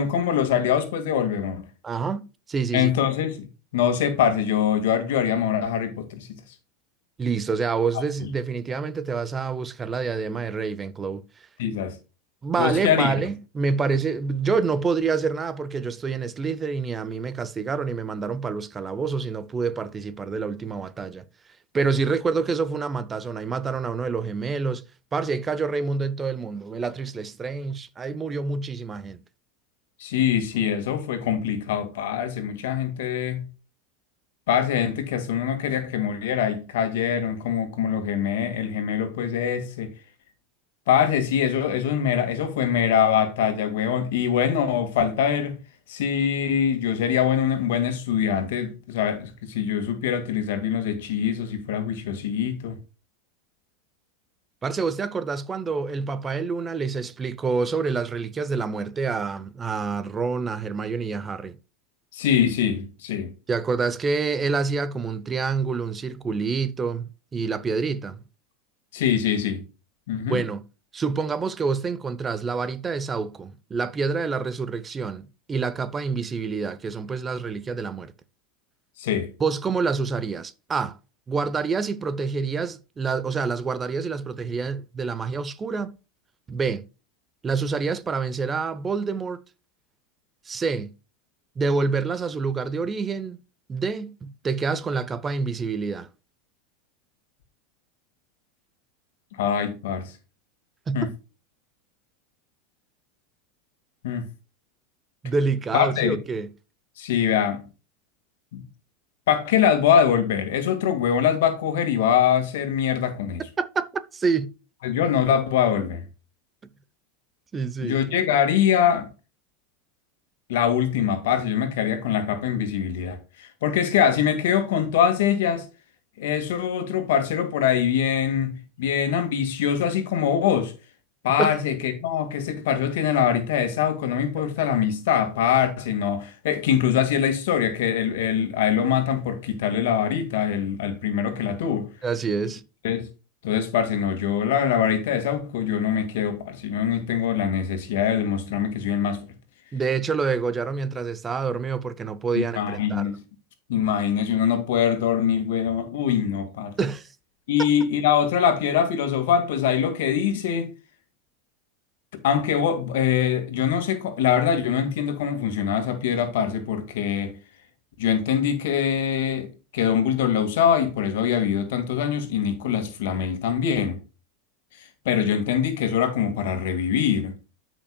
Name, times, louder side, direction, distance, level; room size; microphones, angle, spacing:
voice 1, 0.0-1.7 2.7-3.5 3.7-6.4 8.2-8.3 11.6-11.9 12.6-13.1 30.0-33.5 34.5-39.9 40.9-45.6 45.9-52.8 62.1-63.3 68.9-69.6 70.1-70.4 79.0-79.3 99.4-100.1 100.9-101.1 104.0-104.3 105.7-106.2 107.0-107.6 108.5-108.6 109.3-113.4 114.8-116.0 117.8-119.1 120.5-125.7 126.2-130.7 131.2-141.9 142.8-143.1 143.4-149.3 152.3-153.1 153.7-156.7 157.5-160.7 162.2-167.4 168.0-174.0 175.1-177.4, left 8 dB, 80° left, 2.0 m, -23 dB
voice 2, 1.8-2.9 7.2-11.2 12.4-21.3 21.7-24.8 25.1-29.2 54.6-61.6 63.5-68.2 70.3-70.6 70.9-78.1 79.4-81.0 81.3-85.9 86.5-86.8 87.4-89.4 90.5-90.9 91.6-93.4 93.7-96.1 100.9-101.2 105.2-106.5 113.6-114.5 117.5-118.0 131.4-131.6 142.0-142.6 149.7-153.1 156.8-157.1 157.6-157.7, right 4 dB, 20° right, 0.8 m, -27 dB
13.5 x 6.0 x 2.3 m
supercardioid pair, 145°, 0 cm